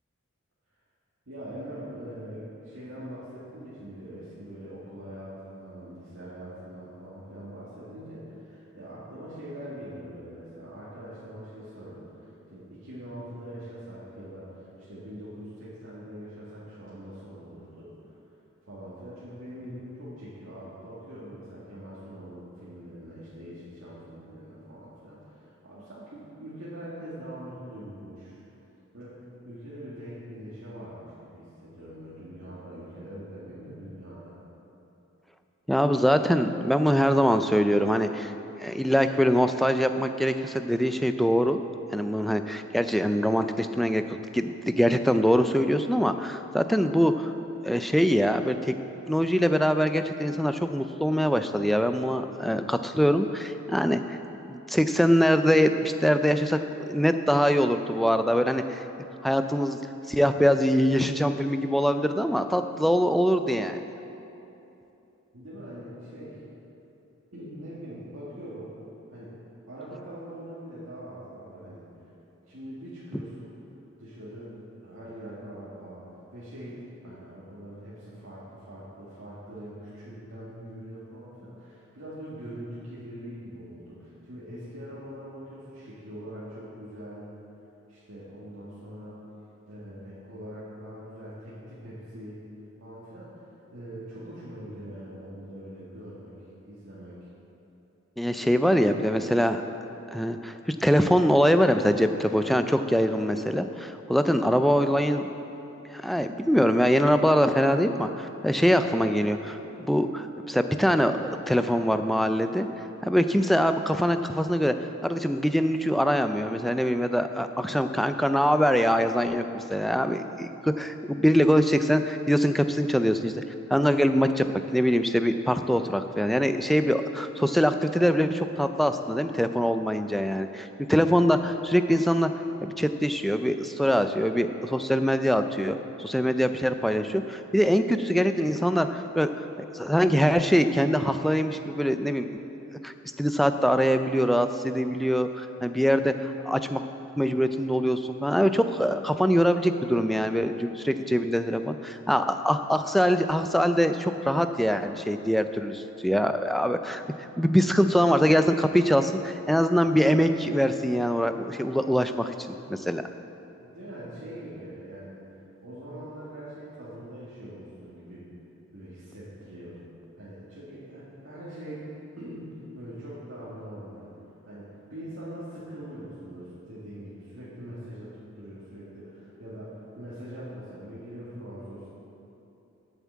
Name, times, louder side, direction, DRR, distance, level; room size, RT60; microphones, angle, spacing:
voice 1, 1.3-18.1 18.6-28.4 28.9-29.2 29.4-34.4 65.3-66.4 67.3-68.7 69.1-69.3 69.7-71.9 72.5-73.5 74.0-87.3 87.9-89.2 89.6-92.4 92.8-93.4 93.7-97.3 103.0-103.1 163.6-165.2 165.6-168.3 168.7-169.8 170.1-171.9 172.2-174.1 174.4-181.9, equal, 80° right, -10 dB, 1.9 m, -42 dB
voice 2, 35.7-38.3 38.6-41.6 41.9-47.3 47.6-48.7 49.1-54.2 54.5-56.6 56.9-58.8 59.2-59.8 60.1-63.8 98.2-99.6 100.1-105.2 105.9-112.7 113.0-114.7 115.0-123.4 123.7-124.4 124.7-132.3 132.6-142.3 142.8-142.9 143.2-146.8 147.2-157.0 157.4-163.0, equal, ahead, 7 dB, 0.3 m, -23 dB
8.3 x 7.0 x 7.4 m, 2.9 s
head